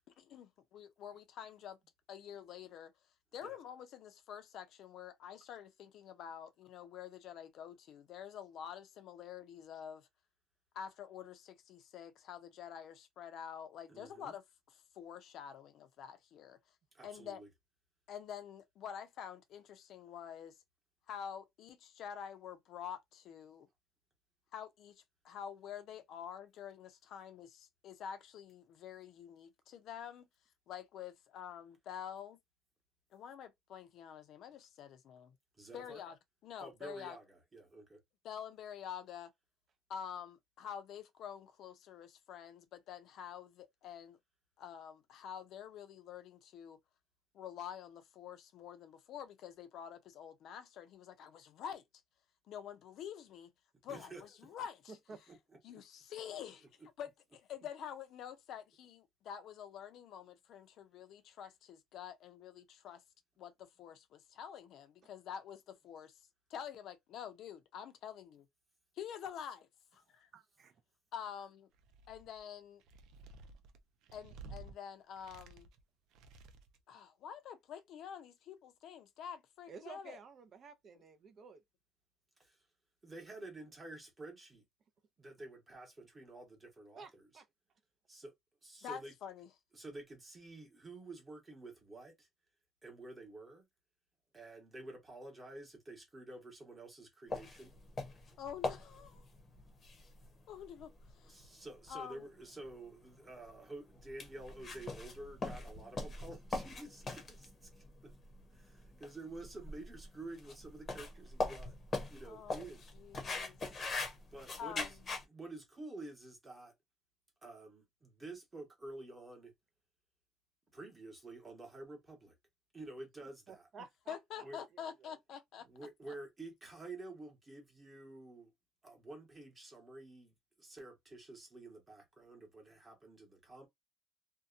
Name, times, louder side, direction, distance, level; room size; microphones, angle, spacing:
voice 1, 0.2-1.8 2.1-2.9 3.3-10.1 10.8-14.4 15.0-16.6 17.0-17.4 18.1-20.6 21.1-23.7 24.5-30.3 30.7-32.4 33.1-35.3 35.7-36.2 36.4-37.2 38.2-39.3 39.9-44.2 44.6-46.8 47.3-51.8 52.5-53.5 53.8-54.9 55.6-56.7 57.0-63.0 63.4-66.2 66.5-68.5 69.0-70.3 71.1-71.7 72.1-72.8 74.1-75.7 76.9-80.2 88.8-89.5 98.4-99.2 100.5-101.3 101.9-102.2 112.2-112.7 113.0-113.6 114.6-114.9 124.1-125.7, left 8 dB, 60° left, 0.6 m, -48 dB
voice 2, 13.9-14.3 16.9-17.5 35.6-36.0 36.6-38.0 53.9-54.2 55.3-55.4 83.0-84.6 85.2-87.3 88.1-88.3 88.6-89.1 89.7-92.3 92.8-93.6 94.3-97.8 101.2-107.5 108.0-108.1 108.6-111.8 112.1-112.9 114.3-115.0 115.2-116.7 117.4-119.5 120.7-122.3 122.7-123.4 124.4-124.6 125.6-128.5 128.8-130.3 130.6-133.7, right 2 dB, 20° right, 1.0 m, -50 dB
voice 3, 54.9-55.2 65.0-65.1 70.3-70.8 79.7-81.6 87.0-87.4 123.5-124.4 124.7-125.2, right 5 dB, 40° right, 0.5 m, -53 dB
sound 1, 71.7-72.4 72.8-74.7 75.2-75.8 76.1-76.8, right 3 dB, 85° right, 0.5 m, -53 dB
sound 2, 97.3-115.2, left 3 dB, 25° left, 0.8 m, -43 dB
2.7 x 2.2 x 2.4 m
cardioid pair, 165°, 0 cm